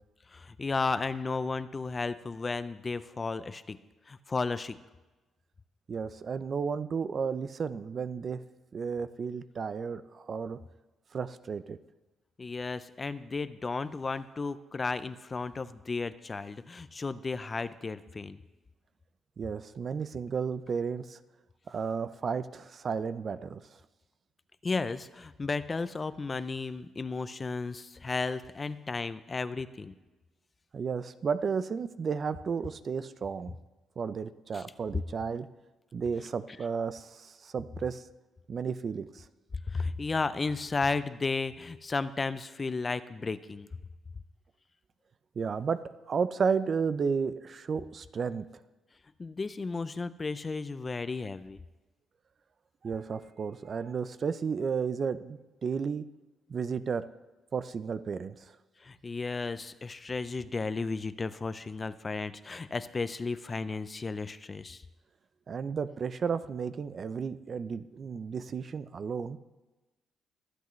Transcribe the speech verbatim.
Yeah, and no one to help when they fall sick. Fall sick. Yes, and no one to uh, listen when they uh, feel tired or frustrated. Yes, and they don't want to cry in front of their child, so they hide their pain. Yes, many single parents uh, fight silent battles. Yes, battles of money, emotions, health, and time, everything. Yes, but uh, since they have to stay strong for their chi- for the child, they sup- uh, suppress many feelings. Yeah, inside they sometimes feel like breaking. Yeah, but outside uh, they show strength. This emotional pressure is very heavy. Yes, of course, and uh, stress i- uh, is a daily visitor for single parents. Yes, stress is daily visitor for single parents, especially financial stress. And the pressure of making every uh, de- decision alone.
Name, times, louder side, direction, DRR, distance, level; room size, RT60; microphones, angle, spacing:
voice 1, 0.3-3.8 4.1-4.8 12.4-18.4 24.6-29.9 34.5-34.6 39.7-43.7 49.2-51.6 58.8-64.8, left 4 dB, 30° left, 14 dB, 0.5 m, -34 dB
voice 2, 5.9-8.4 8.7-10.6 11.1-11.8 19.4-21.2 21.7-23.6 30.7-33.6 34.0-35.5 35.9-38.0 38.5-39.2 45.4-45.8 46.1-48.5 52.8-56.0 56.5-57.1 57.5-58.5 65.5-69.4, right 6 dB, 45° right, 13 dB, 0.5 m, -33 dB
24.0 x 8.1 x 3.2 m, 1.1 s
cardioid pair, 90°, 0 cm